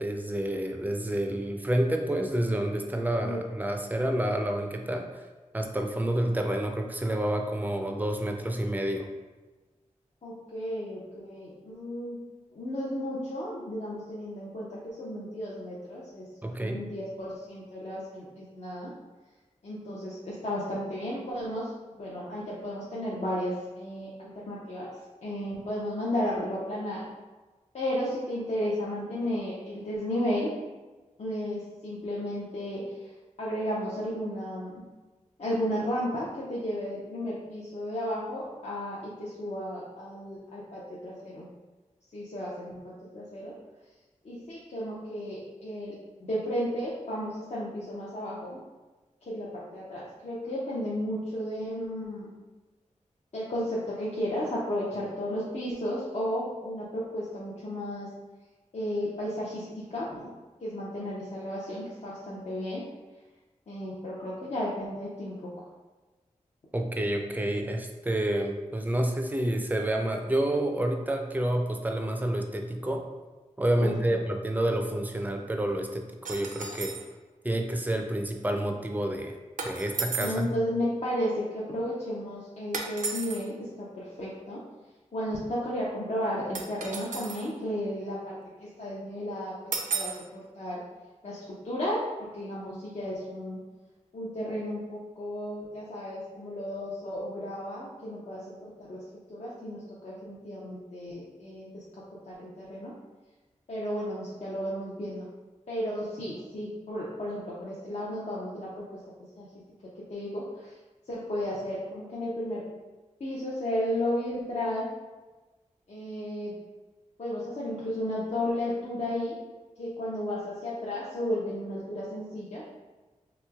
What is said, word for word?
Desde desde el frente, pues, desde donde está la la acera, la la banqueta, hasta el fondo del terreno, creo que se elevaba como dos metros y medio. Okey, okey. Mm, no es mucho, digamos, teniendo en cuenta que son veintidós metros, es un Okey. diez por ciento de elevación, es nada. Entonces, está bastante bien. Podemos, bueno, ahí ya podemos tener varias, eh, alternativas. Eh, podemos mandar a terraplanar, pero si te interesa mantener el desnivel, eh, simplemente agregamos alguna mm, alguna rampa que te lleve del primer piso de abajo a y te suba al al patio trasero, si se va a hacer un patio trasero. Y sí, como que el de frente vamos a estar un piso más abajo que la parte de atrás. Creo que depende mucho de, mm, del concepto que quieras, aprovechar todos los pisos o una propuesta mucho más eh, paisajística, que es mantener esa elevación, que está bastante bien, eh, pero creo que ya depende de ti un poco. Okey, okey. Este, pues, no sé si se vea ma yo ahorita quiero apostarle más a lo estético, obviamente Ujú. partiendo de lo funcional, pero lo estético yo creo que tiene que ser el principal motivo de de esta No, casa. entonces me parece que aprovechemos el desnivel, está perfecto. Igual nos tocaría comprobar el terreno también, que la parte que está desnivelada pues pueda soportar la estructura, porque digamos si ya es un, un terreno un poco, ya sabes, como lodoso o grava, que no pueda soportar la estructura, sí nos toca definitivamente eh, descapotar el terreno. Pero bueno, eso ya lo vamos viendo. Pero sí, sí, por, por ejemplo, por este lado nos vamos de la propuesta paisajística que te digo, se puede hacer como que en el primer piso hacer el lobby de entrada, eh, podemos hacer incluso una doble altura ahí, que cuando vas hacia atrás se vuelve en una altura sencilla,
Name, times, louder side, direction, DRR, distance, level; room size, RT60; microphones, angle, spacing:
voice 1, 0.0-5.0 5.5-9.1 16.4-16.8 66.7-73.0 73.6-77.0 77.4-79.4 79.6-80.5, right 1 dB, 15° right, 3 dB, 0.4 m, -29 dB
voice 2, 10.2-12.2 12.5-16.3 16.6-18.9 19.6-21.7 22.0-24.9 25.2-27.0 27.7-30.5 31.2-33.1 33.4-34.8 35.4-41.5 42.1-43.5 44.2-48.6 49.2-52.3 53.3-58.1 58.7-60.3 60.6-62.8 63.7-65.5 73.8-74.2 80.2-84.6 85.1-90.8 91.2-92.0 92.3-93.6 94.1-99.0 99.3-101.8 102.2-102.9 103.7-105.3 105.7-109.0 109.4-109.5 110.1-110.7 111.1-112.6 113.2-114.9 115.9-116.6 117.2-119.3 119.8-122.6, equal, 55° left, -7 dB, 0.6 m, -33 dB
sound 1, 76.2-77.1 79.6-80.4 82.7-83.4 86.5-87.5 89.7-90.2, right 5 dB, 75° right, 0.4 m, -34 dB
3.0 x 2.9 x 2.3 m, 1.2 s
cardioid pair, 50°, 13 cm